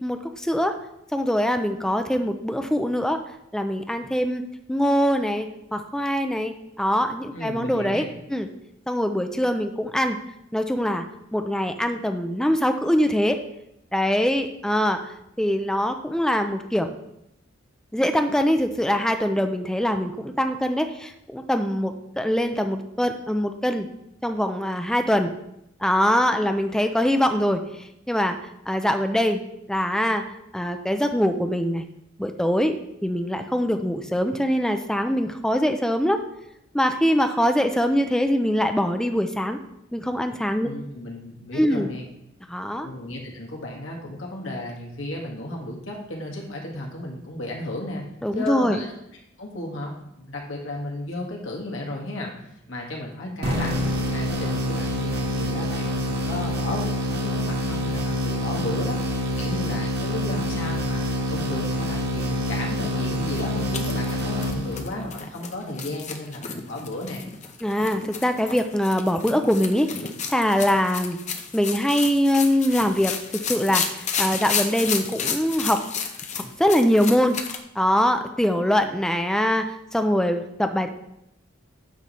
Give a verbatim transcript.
một cốc sữa, xong rồi á mình có thêm một bữa phụ nữa là mình ăn thêm ngô này, hoặc khoai này, đó, những cái Ừm, món mình đồ hiểu. đấy. Ừm, xong rồi buổi trưa mình cũng ăn. Nói chung là một ngày ăn tầm năm sáu cữ như thế. Đấy, ờ, thì nó cũng là một kiểu dễ tăng cân ấy, thực sự là hai tuần đầu mình thấy là mình cũng tăng cân đấy, cũng tầm một c lên tầm một cân ờ, một cân trong vòng, à, hai tuần. Đó, là mình thấy có hy vọng rồi. Nhưng mà, à, dạo gần đây là á, à, cái giấc ngủ của mình này, buổi tối thì mình lại không được ngủ sớm, cho nên là sáng mình khó dậy sớm lắm. Mà khi mà khó dậy sớm như thế thì mình lại bỏ đi buổi sáng, mình không ăn sáng nữa. Ừm, mình biết rồi Ừm, nè. đó. Ừm, nghe tình hình của bạn á cũng có vấn đề là nhiều khi á mình ngủ hông đủ chất, cho nên sức khỏe tinh thần của mình cũng bị ảnh hưởng nè, Đúng chớ bạn rồi. hổng phù hợp, đặc biệt là mình vô cái cữ như vậy rồi ha. Mà cho mình hỏi một cái là, à, cái tình hình của bạn như vậy thì á bạn có bỏ cái kế hoạch hông hay là bạn bị bỏ bữa đó? Kiểu như là cái lý do làm sao mà công việc hay là chuyện tình cảm hay là chuyện gì đó mà khiến cho bạn cảm thấy là bận rộn quá mà lại không có thời gian cho nên là bạn bỏ bữa nè? À, thực ra cái việc, ờ, bỏ bữa của mình ấy, thà là mình hay, ơ, làm việc. Thực sự là, ờ, dạo gần đây mình cũng học học rất là nhiều môn. Đó, tiểu luận này á, xong rồi tập bài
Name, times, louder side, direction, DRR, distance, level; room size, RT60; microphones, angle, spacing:
voice 1, 0.0-0.8 1.1-3.2 3.5-4.4 4.7-8.0 8.3-8.5 8.9-10.2 10.5-11.0 11.3-13.4 13.9-15.0 15.4-16.9 17.9-23.9 24.2-25.3 25.8-28.4 28.7-29.4 29.7-30.2 30.5-31.8 32.2-36.2 36.7-39.6 39.9-40.7 41.5-41.9 42.5-42.9 48.2-48.8 67.6-69.9 70.3-71.2 71.5-73.1 73.4-75.8 76.4-77.4 77.8-80.9, equal, 5° left, 6 dB, 0.4 m, -23 dB
voice 2, 7.3-8.1 40.6-42.0 42.8-48.0 48.4-48.9 49.4-52.3 52.7-53.7 54.1-59.0 59.4-67.2, left 1 dB, 75° left, -1 dB, 1.8 m, -34 dB
sound 1, 53.4-65.1, left 1 dB, 55° right, 1.5 m, -26 dB
Running In Woods, 63.3-77.6, left 6 dB, 35° left, 0.7 m, -32 dB
9.4 x 3.2 x 6.8 m, 0.81 s
head